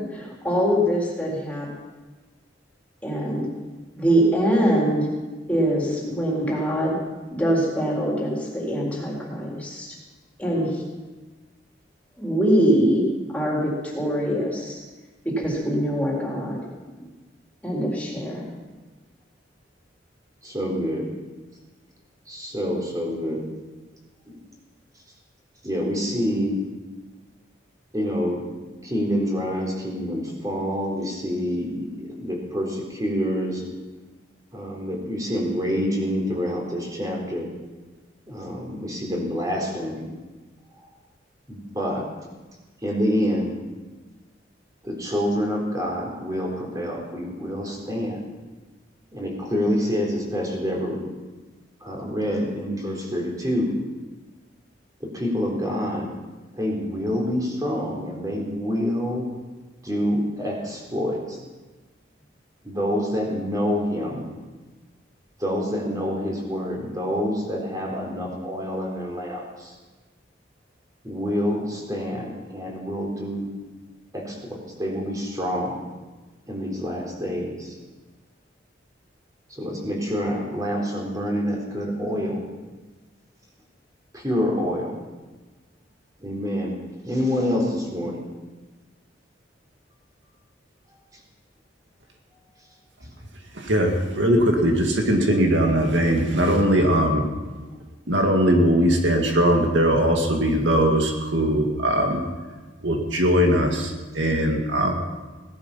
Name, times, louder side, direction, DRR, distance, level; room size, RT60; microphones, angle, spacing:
voice 1, 0.0-1.7 3.0-3.5 3.9-5.1 5.5-7.0 7.3-9.9 10.4-10.8 12.2-13.0 13.3-14.8 15.4-16.6 16.9-17.1 17.6-18.5, equal, 10° left, -4 dB, 4.1 m, -23 dB
voice 2, 20.4-21.1 22.3-23.4 24.3-24.4 25.6-26.6 27.9-28.4 28.8-33.7 34.5-37.5 38.3-40.1 41.5-42.1 42.8-43.6 44.8-48.3 49.1-51.0 51.8-53.7 55.0-56.1 56.5-59.3 59.8-61.4 62.6-64.3 65.4-69.7 71.0-73.5 74.1-75.9 76.5-77.8 79.5-82.4 84.1-85.0 86.2-88.2, equal, 20° right, -1 dB, 3.9 m, -27 dB
voice 3, 93.5-97.3 98.1-102.2 102.8-104.9, equal, 80° right, 3 dB, 2.1 m, -20 dB
18.0 x 12.0 x 5.7 m, 1.2 s
head